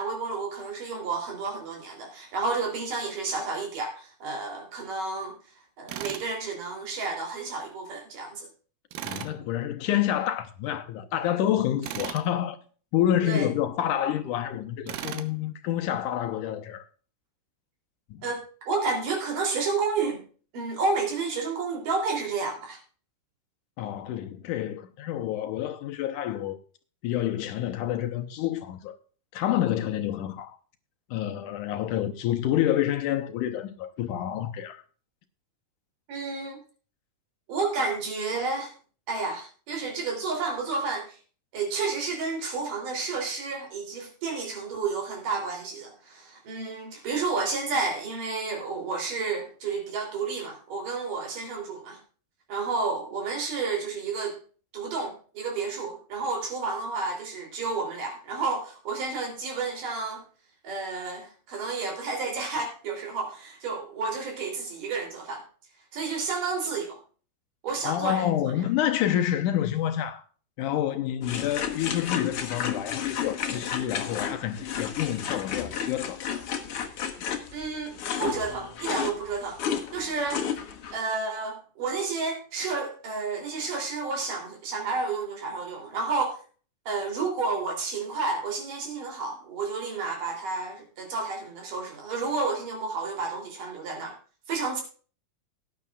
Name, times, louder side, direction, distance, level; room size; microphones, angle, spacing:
voice 1, 0.0-5.4 5.8-8.5 13.2-13.5 18.2-20.2 20.5-22.8 36.1-36.6 37.5-38.7 39.1-41.2 41.5-52.0 52.5-54.4 54.7-60.2 60.6-65.5 65.9-67.0 67.6-68.5 77.5-80.5 80.9-86.4 86.9-94.2 94.5-94.8, right 4 dB, 70° right, 4.7 m, -31 dB
Tools, 5.9-6.3 8.9-9.3 11.8-12.3 14.9-15.3, right 12 dB, 85° right, 2.6 m, -36 dB
voice 2, 9.0-12.6 12.9-16.9 18.1-18.2 23.8-26.6 27.0-29.0 29.3-30.6 31.1-34.8 67.8-70.2 70.6-76.2, left 11 dB, 75° left, 2.1 m, -28 dB
sound 1, 71.2-81.0, left 8 dB, 55° left, 1.8 m, -32 dB
17.5 x 9.5 x 2.4 m
omnidirectional pair, 4.0 m